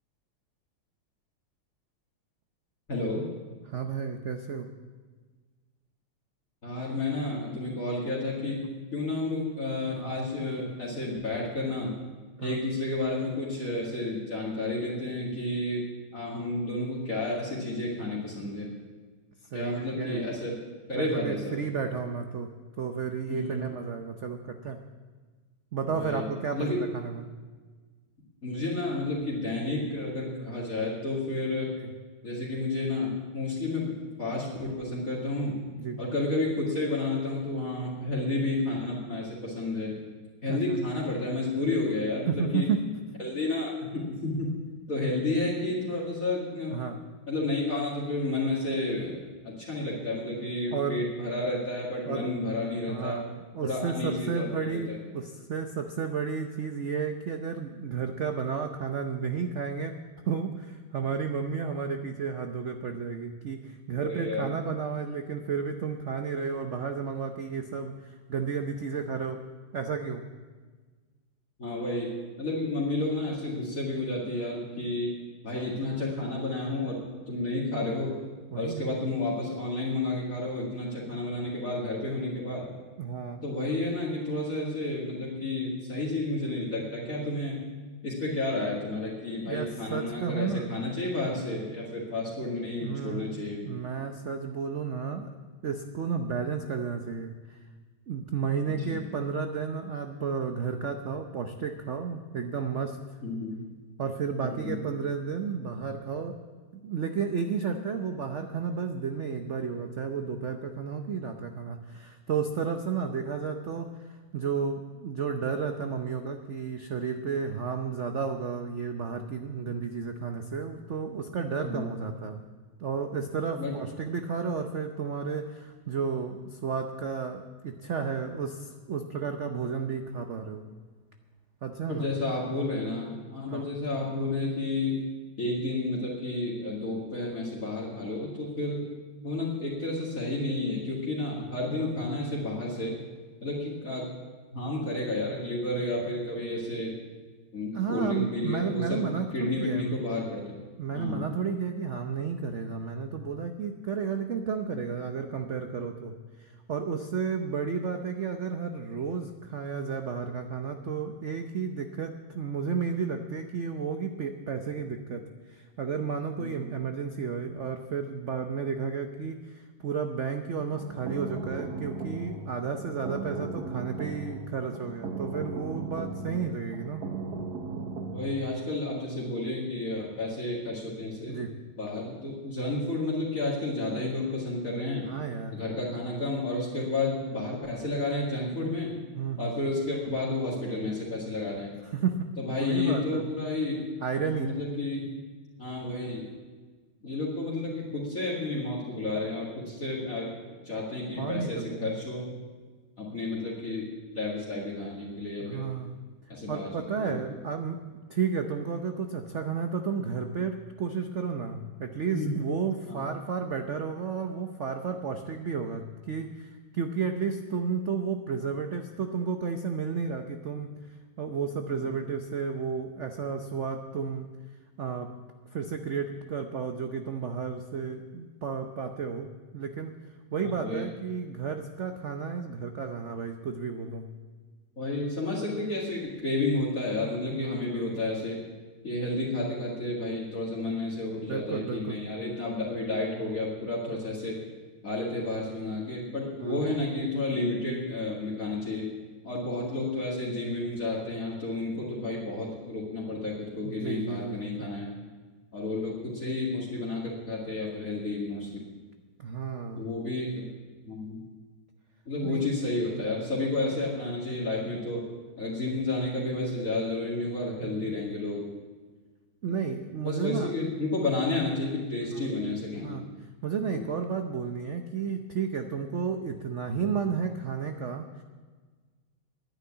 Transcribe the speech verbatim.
Hello. हाँ भाई, कैसे हो? यार मैं ना तुम्हें कॉल किया था कि क्यों ना हम लोग अ, आज ऐसे बैठ कर ना एक हाँ। दूसरे के बारे में कुछ ऐसे जानकारी लेते हैं कि अ, हम दोनों को क्या ऐसी चीज़ें खाने पसंद है। क्या सही है मतलब ये। कि ऐसे करे वैसे बात भी ऐसा। फ्री बैठा हूँ मैं तो तो फिर ये करने में हम्म। मजा आएगा। चलो करते हैं। बताओ फिर, वही आपको क्या मतलब पसंद है कि खाने में? मुझे ना मतलब कि दैनिक अगर कहा जाए तो फिर जी। जैसे कि मुझे ना मोस्टली मैं फास्ट फूड पसंद करता हूँ। जी। और कभी कभी खुद से भी बना लेता हूँ तो हाँ हेल्दी भी खाना ऐसे पसंद है। हेल्दी अच्छा। खाना पड़ता है, मजबूरी हो गया यार मतलब कि हेल्दी ना तो हेल्दी है कि थोड़ा सा अ, हाँ। मतलब नहीं खाओ ना तो फिर मन में से अच्छा नहीं लगता है, मतलब कि और पेट भरा रहता है बट और मन भरा नहीं रहता है। हाँ, थोड़ा उससे अनईजी सबसे सा फील बड़ी होता है। उससे सबसे बड़ी चीज़ ये है कि अगर घर का बना हुआ खाना नहीं खाएंगे तो हमारी मम्मी हमारे पीछे हाथ धोकर पड़ जाएगी कि घर पे अरे यार। खाना बना हुआ है लेकिन फिर भी तुम खा नहीं रहे हो और बाहर से मंगवा के ये सब गंदी गंदी चीज़ें खा रहे हो। ऐसा क्यों? हाँ वही मतलब कि मम्मी लोग ना ऐसे गुस्से भी हो जाती है यार कि भाई इतना अच्छा खाना बनाया हूँ और तुम नहीं खा रहे हो। और वही। उसके बाद तुम वापस ऑनलाइन मंगा के खा रहे हो इतना अच्छा खाना बनाने के बाद, घर पे होने के बाद। हाँ। तो वही है ना कि थोड़ा सा ऐसे मतलब कि सही चीज मुझे नहीं लगता। क्या तुम्हें इस पे क्या राय है तुम्हारा कि भाई यार खाना सच बनाकर कहूँ ना। ऐसे खाना चाहिए बाहर से या फिर फास्ट फूड में नहीं छोड़ना चाहिए। हम्म मैं सच बोलूँ ना, इसको ना बैलेंस कर देना चाहिए। महीने के अच्छा। पंद्रह दिन आप अ, घर का खाओ, पौष्टिक खाओ, एकदम मस्त। हम्म। और फिर बाकी के हम्म। पंद्रह दिन बाहर खाओ। लेकिन एक ही शर्त है, वो बाहर खाना बस दिन में एक बार ही होगा, चाहे वो दोपहर का खाना हो कि रात का खाना। तो उस तरफ से ना देखा जाए तो जो जो डर रहता है मम्मियों का कि शरीर पे हार्म ज़्यादा होगा ये बाहर की गंदी चीज़ें खाने से, तो उसका डर कम हो हम्म। जाता है। तो इस तरफ बट पौष्टिक भी खा रहे हो और फिर तुम्हारे जो स्वाद का इच्छा है उस उस प्रकार का भोजन भी खा पा रहे हो। अच्छा है बट ना? जैसा आप बोल रहे हैं ना, हाँ बट हाँ। जैसा आप बोल रहे हैं कि एक दिन मतलब कि अ, दोपहर में ऐसे बाहर खा लो तो फिर वो ना एक तरह से सही नहीं है, क्योंकि ना हर दिन हाँ। खाना ऐसे बाहर से मतलब कि हार्म करेगा यार लिवर, या फिर कभी ऐसे कोल्ड हाँ, ड्रिंक पी लिए मैंने तो वो मैंने सब मना थोड़ी किडनी किया है। विडनी को बाहर पड़ता है। मैंने हाँ। मना थोड़ी किया कि हार्म नहीं करेगा, मैंने तो बोला है कि करेगा लेकिन कम करेगा अगर कंपेयर करो तो। और उससे बड़ी बात है कि अगर हर रोज खाया जाए बाहर का खाना तो एक ही दिक्कत मुझे मेनली लगती है कि वो होगी पे, पैसे की दिक्कत। अगर मानो कोई हम्म। इमरजेंसी हो और फिर बाद में देखा गया कि पूरा बैंक ही ऑलमोस्ट खाली हो चुका है क्योंकि आधा से ज़्यादा पैसा तो खाने पे ही खर्च हो गया, तो फिर वो बात सही नहीं लगेगी ना। वही आजकल आप जैसे बोले कि अ, पैसे खर्च होते हैं इससे जी। बाहर, तो जंक फूड मतलब कि आजकल ज़्यादा ही लोग पसंद कर रहे हाँ हैं, यार। घर का खाना कम और उसके बाद बाहर पैसे लगा रहे हैं जंक फूड में। हम्म। और फिर उसके बाद वो हॉस्पिटल में ऐसे पैसे लगा रहे हैं। तो भाई वही ये बात तो है। पूरा ही हाँ आयरन ही है। मतलब कि हाँ वही ये लोग तो मतलब कि खुद से अपनी मौत को बुला रहे हैं और खुद से अ, चाहते हैं कि और नहीं पैसे तो ऐसे क्या। खर्च हो अपने मतलब कि लेविश लाइफ दिखाने के लिए या फिर हाँ। ऐसे और बाहर जाने पता के है, लिए। अब ठीक है, तुमको अगर कुछ अच्छा खाना है तो तुम घर पे कोशिश करो ना। एटलीस्ट वो हाँ। फार फार बेटर होगा और वो फार फार पौष्टिक भी होगा कि क्योंकि एटलीस्ट तुम तो वो प्रिजर्वेटिव्स तो तुमको कहीं से मिल नहीं रहा कि तुम अ, वो सब प्रिजर्वेटिव से वो ऐसा स्वाद तुम अ, फिर से क्रिएट कर पाओ जो कि तुम बाहर से पा, पाते हो। लेकिन वही हाँ बात है वही कि घर का खाना इस घर का खाना, भाई कुछ भी बोलो। वही समझ सकते कि ऐसे क्रेविंग होता है यार, मतलब कि हमें भी हम्म। होता है ऐसे। ये हेल्दी खाते खाते भाई थोड़ा सा मन में से उठ जाता बिल्कुल है कि बिल्कुल। नहीं यार इतना अब अभी डाइट हो गया पूरा, थोड़ा सा ऐसे खा लेते हैं बाहर से मंगा के, बट वो है हाँ। ना कि थोड़ा लिमिटेड में खाना चाहिए। और बहुत लोग तो ऐसे जिम विम जाते हैं यार, तो उनको तो भाई बहुत रोकना पड़ता है खुद को कि जी नहीं जी बाहर जी। का नहीं खाना है। और वो लोग खुद से ही मोस्टली बना कर खाते हैं या फिर हेल्दी मोस्टली। तो हाँ। वो भी एक मतलब वो नहीं। चीज़ सही होता है यार, सभी को ऐसे अपनाना चाहिए लाइफ में। तो अगर जिम जाने का भी वैसे ज़्यादा जरूरी नहीं होगा और हेल्दी रहेंगे लोग। नहीं, बस मुझे ना। वैसे कि उनको बनाने आना चाहिए कि टेस्टी हाँ। बने ऐसे खाना। हाँ। मुझे ना एक और बात बोलनी है कि ठीक है, तुमको इतना ही मन है खाने का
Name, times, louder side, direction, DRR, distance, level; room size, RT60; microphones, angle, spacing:
voice 1, 2.9-3.2 6.6-11.9 12.4-15.9 16.1-18.7 19.5-20.5 20.9-21.6 23.3-23.7 25.9-26.2 26.5-26.8 28.4-31.7 32.2-33.9 34.2-35.6 36.0-39.9 40.4-42.7 43.2-44.5 44.9-46.8 47.3-53.2 53.6-55.0 64.0-64.5 71.6-72.1 72.4-75.1 75.4-78.2 78.5-82.7 83.4-87.6 88.0-93.7 98.9-99.0 103.2-103.6 104.4-104.8 121.6-121.9 123.6-123.7 131.9-135.0 135.4-138.8 139.2-143.0 143.4-144.1 144.5-146.9 147.5-150.6 150.9-151.3 166.4-166.6 176.2-176.4 178.1-181.4 181.8-185.1 185.5-188.9 189.4-191.7 192.4-193.8 194.2-195.1 195.6-196.3 197.0-200.3 200.6-202.3 203.0-203.9 204.1-205.6 206.3-207.1 212.1-212.3 212.9-213.0 221.7-222.0 230.6-230.8 234.8-238.4 238.8-244.3 244.8-248.9 249.2-254.9 255.5-258.6 259.8-260.5 260.8-261.2 262.1-265.0 265.4-268.4 269.5-269.6 270.0-273.0 273.7-273.8, left 2 dB, 40° left, -4 dB, 2.5 m, -31 dB
voice 2, 3.6-4.7 9.9-10.2 12.4-12.6 19.5-20.3 20.9-22.5 22.8-24.8 25.7-27.3 31.8-31.9 35.8-36.0 40.5-40.8 42.3-42.8 46.7-47.0 50.7-51.0 52.1-52.3 52.9-59.9 60.3-69.4 69.7-70.2 78.5-79.0 83.0-83.4 89.5-90.7 92.8-95.3 95.6-97.6 98.1-103.0 104.0-106.3 106.7-122.4 122.8-130.6 131.6-132.1 133.5-133.7 141.8-141.9 147.7-150.0 150.8-165.2 165.5-177.0 181.3-181.5 185.0-185.5 189.1-189.5 191.8-192.2 192.6-193.3 194.0-194.5 201.1-202.0 205.4-206.0 206.5-207.8 208.1-224.3 224.8-225.1 225.5-229.9 230.3-234.1 237.3-237.9 241.2-242.0 246.4-246.6 253.6-254.7 259.2-259.9 262.2-262.4 267.6-267.8 269.4-270.5 272.1-272.4 272.8-273.0 273.4-278.2, right 6 dB, 80° right, 5 dB, 0.6 m, -32 dB
sound 1, 170.7-178.4, right 4 dB, 55° right, 1.5 m, -37 dB
10.5 x 9.8 x 8.4 m, 1.4 s
omnidirectional pair, 2.2 m